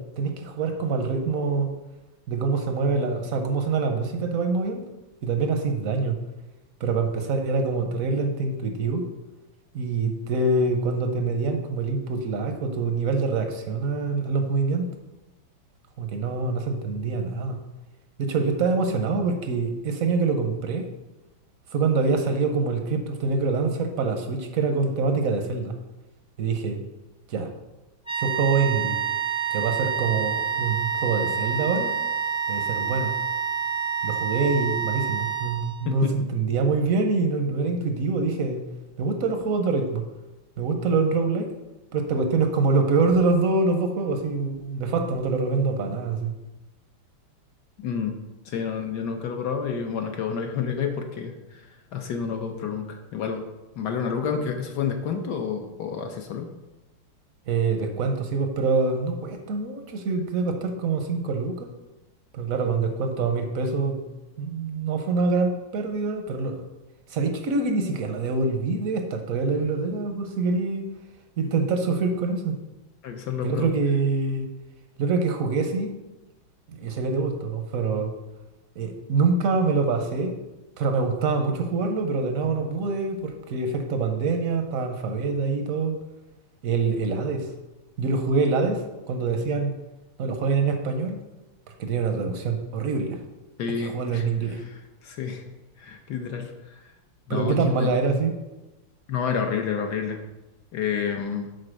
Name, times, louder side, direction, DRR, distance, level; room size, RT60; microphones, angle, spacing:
voice 1, 0.0-1.7 2.3-4.9 5.2-6.2 6.8-9.0 9.7-14.9 16.0-17.6 18.2-20.9 21.7-25.8 26.4-26.8 27.3-27.5 28.2-29.0 29.5-31.9 32.5-33.1 34.0-38.6 39.0-40.0 40.6-41.5 41.9-46.3 57.5-61.7 62.3-64.0 64.4-66.6 67.1-70.9 71.4-72.5 73.4-74.5 75.0-75.9 76.7-78.1 78.8-80.3 80.8-86.0 86.6-87.5 88.0-89.7 90.2-91.2 91.8-93.2 93.9-94.6 97.3-98.3, right 4 dB, 60° right, 5 dB, 0.9 m, -25 dB
sound 1, 28.1-35.9, right 6 dB, 35° left, 0.7 m, -28 dB
voice 2, 47.8-48.1 48.4-53.4 53.8-56.5 73.0-73.7 93.6-95.4 95.8-96.8 97.3-97.9 99.1-100.2 100.7-101.5, left 6 dB, 65° left, 4 dB, 1.2 m, -29 dB
6.6 x 4.4 x 6.3 m, 1.0 s
omnidirectional pair, 2.2 m